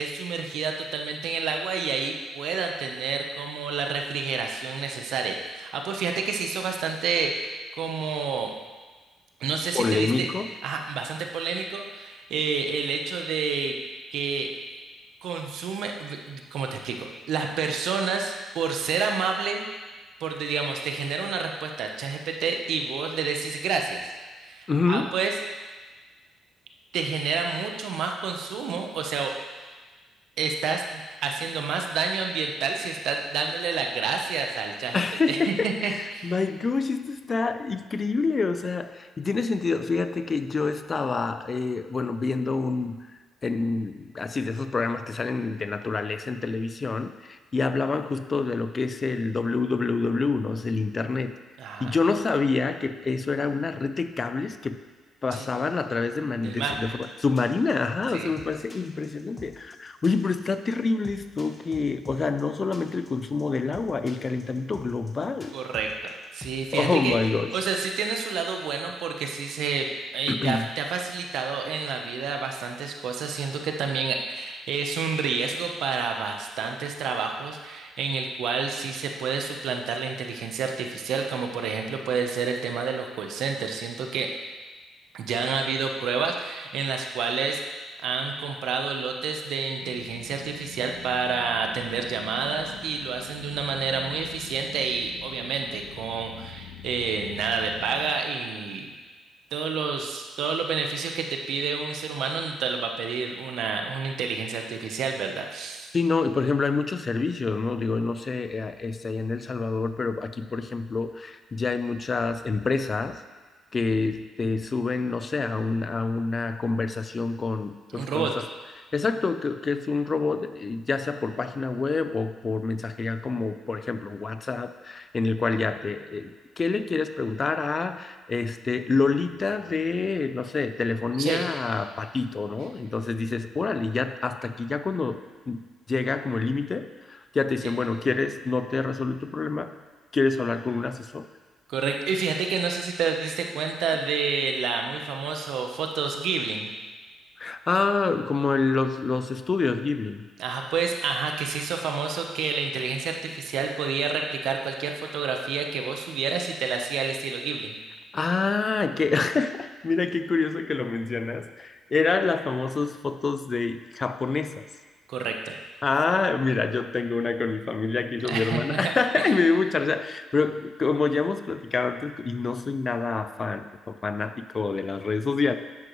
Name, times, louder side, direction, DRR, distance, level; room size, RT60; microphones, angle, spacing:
voice 1, 0.0-8.5 9.4-10.3 10.6-13.8 14.1-14.5 15.2-19.6 20.2-24.2 24.4-25.3 26.9-29.5 30.4-35.0 35.3-36.3 51.6-52.0 55.3-55.5 56.4-56.8 58.1-58.3 65.5-67.2 67.5-84.3 85.1-87.6 88.0-98.9 99.5-105.9 117.9-118.3 131.2-131.5 141.7-146.7 150.4-157.8 165.1-165.6 168.2-169.2, right 5 dB, 80° right, 4 dB, 0.9 m, -29 dB
voice 2, 9.7-10.5 24.7-25.1 34.9-43.1 43.4-51.4 51.8-54.8 55.2-65.5 66.7-67.5 70.3-70.7 105.9-113.2 113.7-118.4 118.9-139.8 140.1-141.3 147.4-150.2 158.1-164.7 165.8-175.6, left 4 dB, 35° left, 10 dB, 0.5 m, -27 dB
sound 1, 56.7-67.3, left 2 dB, 20° left, 1.4 m, -45 dB
sound 2, 89.8-98.1, left 7 dB, 90° left, 0.7 m, -45 dB
10.5 x 7.7 x 3.2 m, 1.3 s
cardioid pair, 90°, 0 cm